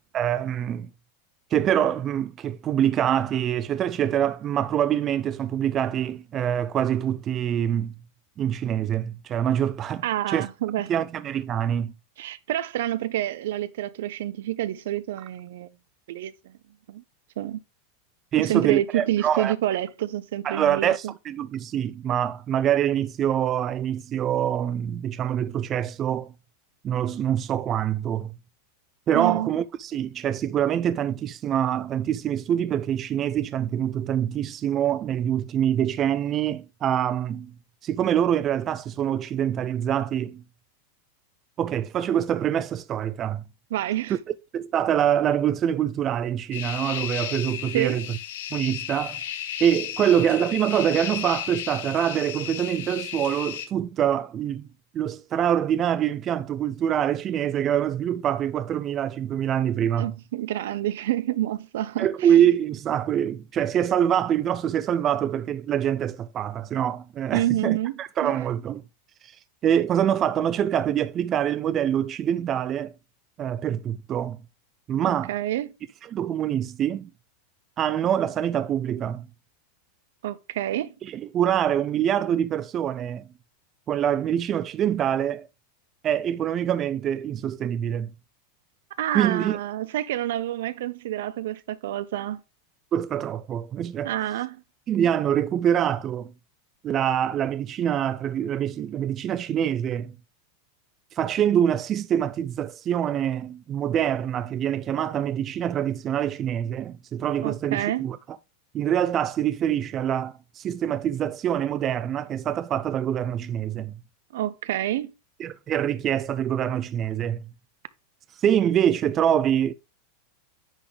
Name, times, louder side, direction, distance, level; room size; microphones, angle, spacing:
voice 1, 0.1-0.9 1.5-7.9 8.4-10.5 10.9-11.9 18.3-19.5 20.4-26.3 26.8-28.3 29.1-37.5 37.8-40.4 41.6-43.4 44.5-48.2 48.5-49.2 49.6-54.7 54.9-60.1 62.0-68.8 69.2-69.4 69.6-72.9 73.4-74.4 74.9-75.3 76.1-77.1 77.8-79.3 81.0-83.3 83.9-85.5 86.0-88.1 89.1-89.6 92.9-94.2 94.9-96.3 96.8-100.1 101.1-108.4 108.7-113.9 115.4-117.4 118.4-119.7, right 10 dB, 20° right, 0.3 m, -25 dB
voice 2, 10.0-10.9 12.2-15.7 16.1-16.5 16.9-17.0 17.4-17.6 18.4-21.1 29.1-29.5 43.7-44.2 47.7-48.0 59.9-62.1 67.3-67.9 68.2-68.4 75.0-75.7 80.2-80.9 89.0-92.4 94.0-94.6 107.4-108.1 114.3-115.1, right 13 dB, 70° right, 0.7 m, -28 dB
sound 1, 46.5-53.7, left 10 dB, 70° left, 1.3 m, -34 dB
9.9 x 4.2 x 3.2 m
supercardioid pair, 170°, 0 cm